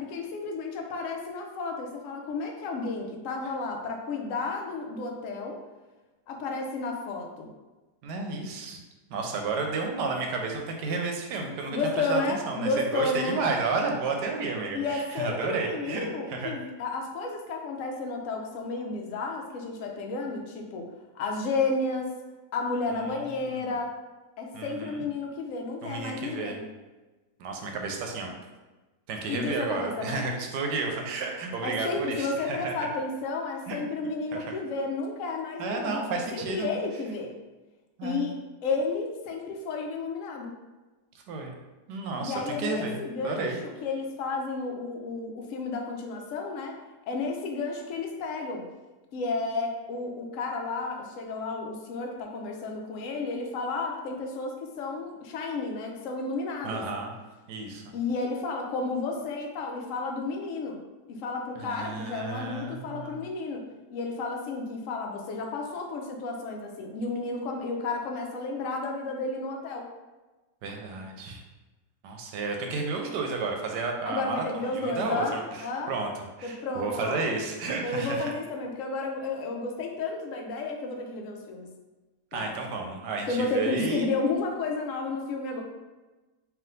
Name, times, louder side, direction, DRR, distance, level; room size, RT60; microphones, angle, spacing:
voice 1, 0.0-5.6 6.3-7.5 11.7-13.4 14.7-22.1 22.5-23.9 24.4-26.6 29.3-30.2 31.6-37.3 38.0-38.3 38.6-40.5 42.2-46.8 47.1-48.7 49.1-56.8 57.9-60.8 61.1-63.6 63.9-69.9 74.1-75.9 76.4-77.3 77.8-81.7 82.3-82.5 83.3-85.6, left 3 dB, 65° left, 2 dB, 0.8 m, -32 dB
voice 2, 8.0-8.8 9.1-16.5 22.9-23.6 24.5-25.0 25.8-26.6 27.4-28.3 29.1-32.7 33.7-33.8 34.3-34.4 35.6-36.7 38.0-38.3 41.3-41.5 41.9-43.6 56.6-57.1 57.5-57.9 61.6-63.2 70.6-71.4 72.0-75.4 75.9-76.1 76.4-78.3 82.3-84.1, right 4 dB, 80° right, 2 dB, 1.2 m, -32 dB
3.5 x 2.8 x 3.7 m, 1.2 s
omnidirectional pair, 1.8 m